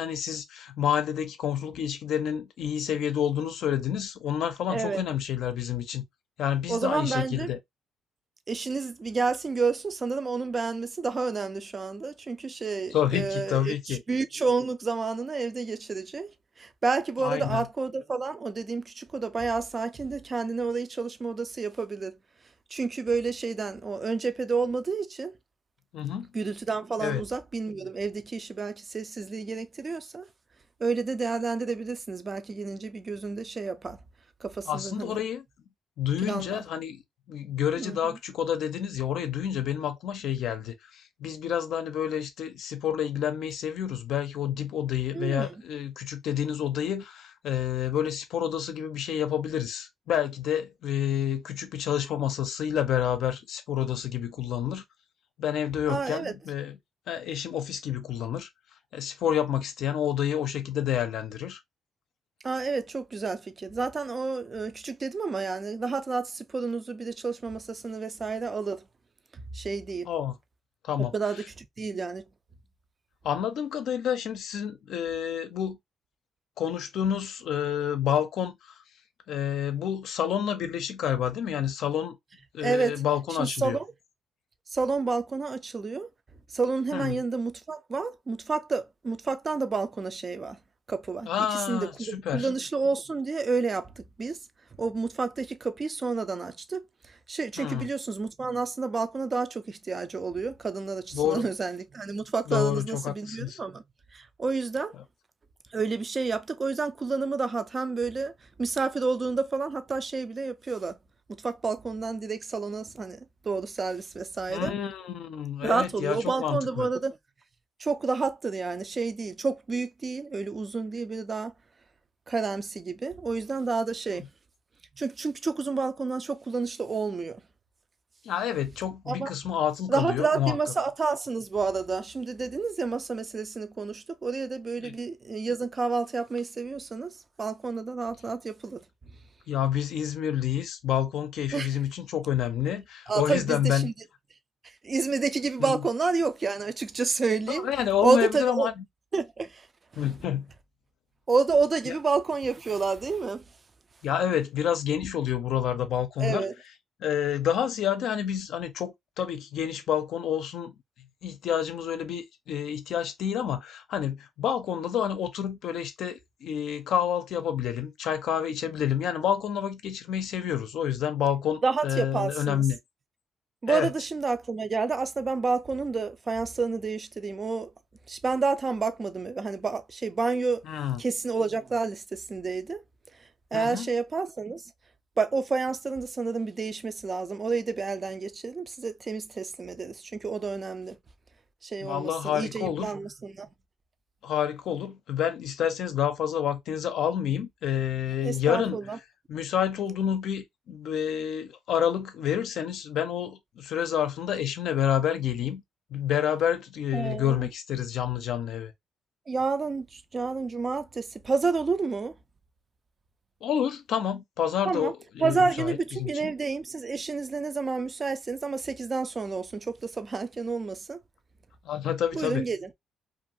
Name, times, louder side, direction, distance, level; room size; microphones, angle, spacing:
voice 1, 0.0-6.0 6.4-7.6 12.9-14.0 17.2-17.6 25.9-26.3 27.0-27.2 34.7-35.4 36.0-37.0 37.3-54.8 55.4-56.8 57.1-58.5 58.9-61.6 70.1-70.4 70.8-71.1 73.2-75.8 76.6-78.7 79.3-82.2 82.5-83.8 86.9-87.2 91.3-92.5 97.6-97.9 101.1-101.5 102.5-103.6 114.5-116.9 128.2-130.6 134.8-134.9 139.5-143.9 145.6-145.8 147.5-148.8 150.0-150.5 151.9-152.0 154.0-156.4 157.0-160.7 161.2-172.8 173.7-173.9 180.7-181.0 183.5-183.9 191.8-192.9 194.2-198.8 199.3-205.6 205.9-208.7 213.4-216.3 221.6-222.4, left 9 dB, 75° left, 0.5 m, -29 dB
voice 2, 4.7-5.0 6.7-7.5 8.5-16.3 16.6-22.2 22.7-25.3 26.3-30.3 30.8-34.0 34.4-35.2 36.2-36.6 37.8-38.1 45.1-45.5 55.9-56.3 62.4-68.8 69.5-70.1 71.1-72.3 82.6-83.0 83.4-83.9 84.7-86.1 86.5-90.6 90.9-94.4 94.8-96.8 97.3-103.8 104.1-104.9 105.7-108.3 108.6-111.0 111.4-114.7 115.6-117.2 117.8-121.5 122.3-124.3 125.0-127.4 129.1-129.3 129.9-137.1 137.4-138.8 141.5-141.7 143.1-143.9 144.8-147.7 148.0-148.7 149.1-149.7 149.9-150.1 151.3-153.4 156.2-156.5 171.6-172.6 173.6-177.7 178.1-180.6 181.0-182.8 183.5-184.6 185.2-191.0 191.6-193.5 198.2-199.0 206.9-207.5 209.3-212.1 214.7-214.9 215.2-221.0 222.1-222.7, right 4 dB, 35° right, 0.4 m, -30 dB
2.5 x 2.5 x 2.7 m
cardioid pair, 90°, 0 cm